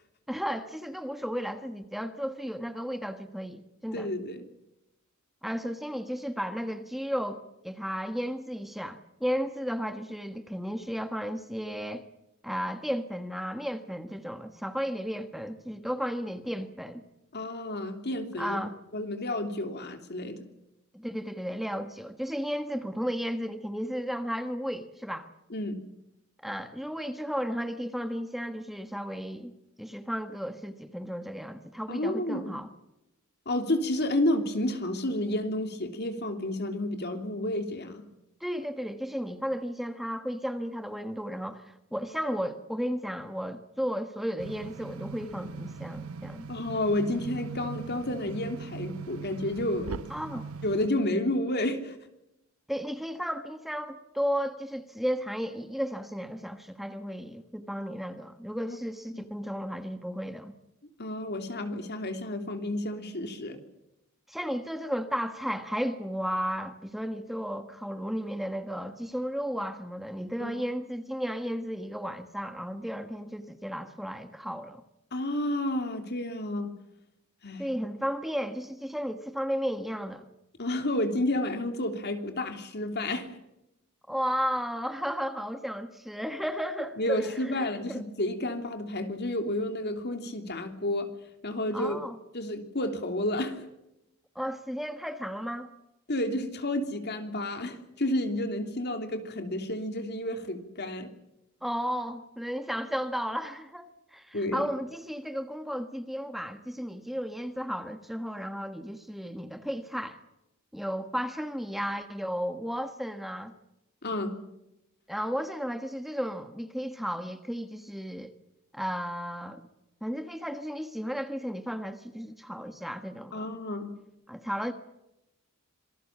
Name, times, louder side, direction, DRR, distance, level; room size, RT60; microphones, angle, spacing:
voice 1, 0.3-4.1 5.4-12.0 12.4-17.0 18.4-18.7 20.9-25.3 26.4-29.5 29.8-32.7 38.4-46.4 50.1-50.5 52.7-60.5 64.3-74.8 77.6-80.3 84.1-88.0 91.7-92.2 94.3-95.7 101.6-110.2 110.7-113.5 115.1-118.3 118.7-119.6 120.0-123.4 124.3-124.7, equal, ahead, 7 dB, 1.2 m, -34 dB
voice 2, 3.9-4.5 17.3-18.6 18.9-20.5 25.5-25.8 31.9-32.6 33.4-38.1 46.5-50.0 50.6-52.0 58.7-58.8 59.1-59.3 61.0-63.6 70.4-70.6 75.1-76.8 77.4-77.6 80.6-83.3 87.0-91.1 91.4-92.0 92.3-93.7 96.1-101.1 104.3-104.6 114.0-114.3 123.3-124.0, left 1 dB, 50° left, 6 dB, 3.1 m, -31 dB
sound 1, 44.4-50.9, right 4 dB, 75° right, 0.8 m, -40 dB
26.5 x 19.0 x 7.3 m, 0.89 s
head